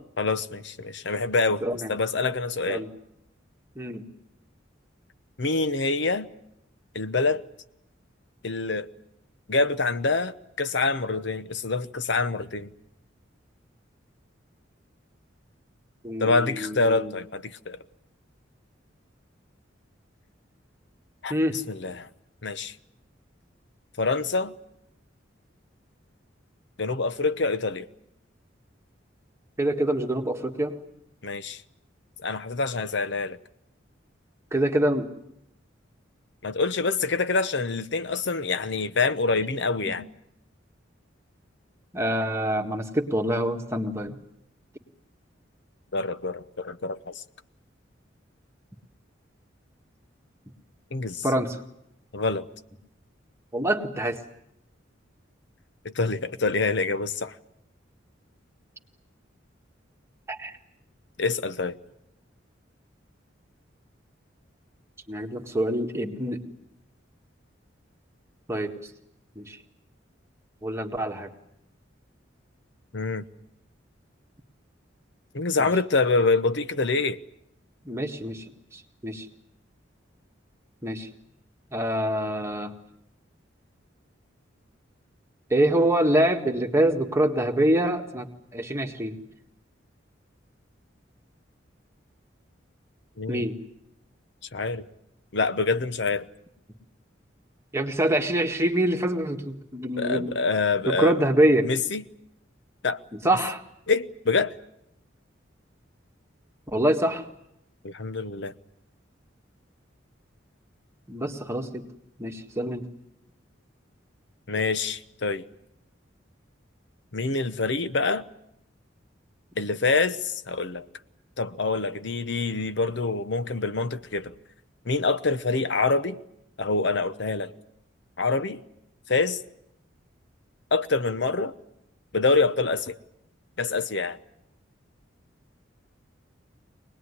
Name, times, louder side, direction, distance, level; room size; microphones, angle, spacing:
voice 1, 0.2-2.8 5.4-6.3 6.9-7.4 8.4-8.9 9.5-12.7 16.2-17.8 21.2-22.1 22.4-22.8 24.0-24.5 26.8-27.9 31.2-31.6 32.2-33.4 36.4-40.0 45.9-47.2 50.9-51.2 52.1-52.5 55.8-57.3 61.2-61.8 72.9-73.2 75.3-77.2 93.2-93.5 94.5-94.8 95.3-96.3 100.0-101.2 101.6-102.0 102.8-103.0 103.9-104.5 107.8-108.5 114.5-115.4 117.1-118.2 119.6-120.8 121.4-124.3 124.9-126.2 126.6-127.5 128.2-128.6 129.1-129.4 130.7-131.5 132.1-133.0 133.6-134.2, left 3 dB, 65° left, 1.0 m, -26 dB
voice 2, 16.0-17.1 21.3-21.6 29.6-30.8 34.5-35.1 39.9-40.0 41.9-44.2 51.2-51.6 53.5-54.2 60.3-60.5 65.1-66.4 68.5-68.7 69.4-69.6 70.6-71.3 75.6-75.7 77.9-78.4 78.7-79.3 80.8-81.1 81.7-82.7 85.5-88.3 88.5-89.2 93.3-93.6 97.7-100.3 100.9-101.7 103.2-103.6 106.7-107.3 111.1-111.8 112.2-112.8, right 1 dB, 15° right, 1.8 m, -25 dB
24.5 x 19.5 x 9.8 m
head